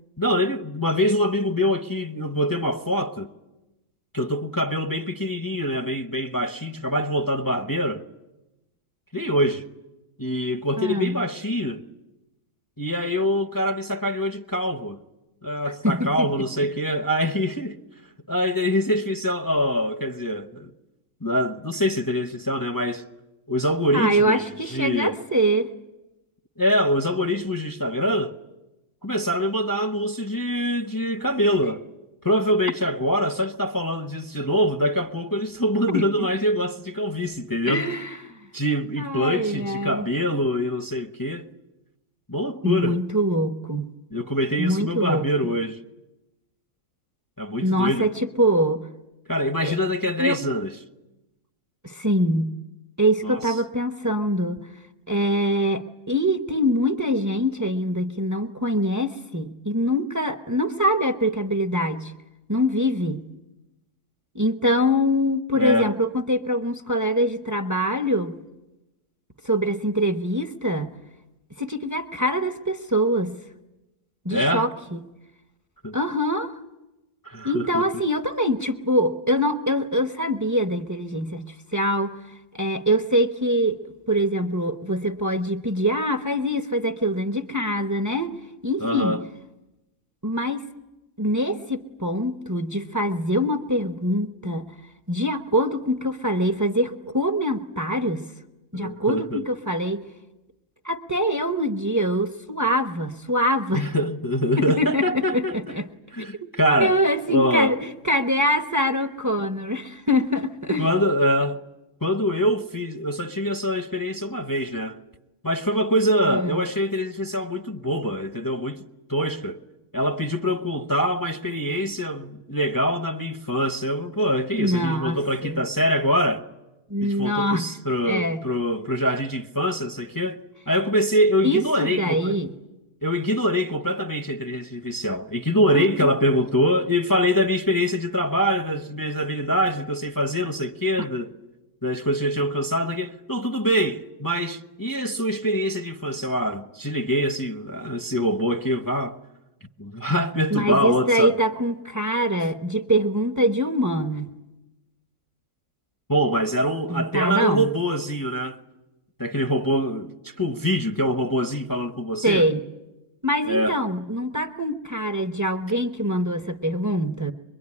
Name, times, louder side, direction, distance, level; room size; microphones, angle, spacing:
voice 1, 0.2-3.3 4.1-8.1 9.1-9.6 10.2-11.8 12.8-15.0 15.4-17.8 18.3-20.7 21.2-23.1 23.5-25.2 26.6-28.4 29.0-31.9 32.2-37.9 38.5-41.5 42.3-43.0 44.1-45.8 47.4-48.1 49.3-50.8 53.2-53.5 65.6-65.9 74.3-74.7 75.8-76.0 77.2-78.0 88.8-89.2 98.7-99.5 103.7-105.7 106.1-107.0 107.3-107.8 110.8-111.6 112.0-115.0 115.4-118.8 119.1-119.6 119.9-126.5 127.0-130.4 130.7-132.4 133.0-141.3 141.8-149.2 149.8-151.4 156.1-158.6 159.2-162.5 163.4-163.8, equal, 20° left, 0.7 m, -24 dB
voice 2, 10.8-11.2 15.8-16.3 23.9-25.7 35.9-36.0 37.7-38.4 39.0-40.1 42.6-44.0 44.6-45.3 47.6-48.8 49.6-49.8 50.2-50.4 51.8-52.6 53.0-54.7 55.1-62.1 62.5-63.3 64.3-68.3 69.4-71.0 71.6-73.4 74.2-75.0 75.9-76.5 77.4-82.1 82.5-83.8 84.1-88.4 88.6-89.2 90.2-90.6 91.2-94.7 95.1-98.2 98.7-100.0 100.8-103.9 104.6-105.9 106.4-106.5 106.8-110.9 116.3-116.6 124.5-125.6 126.9-127.7 128.1-128.4 131.4-132.5 135.7-136.1 141.0-141.1 150.5-154.4 156.9-157.7 162.2-162.7 163.2-167.3, equal, 15° right, 0.7 m, -24 dB
24.5 x 22.5 x 9.8 m
omnidirectional pair, 1.6 m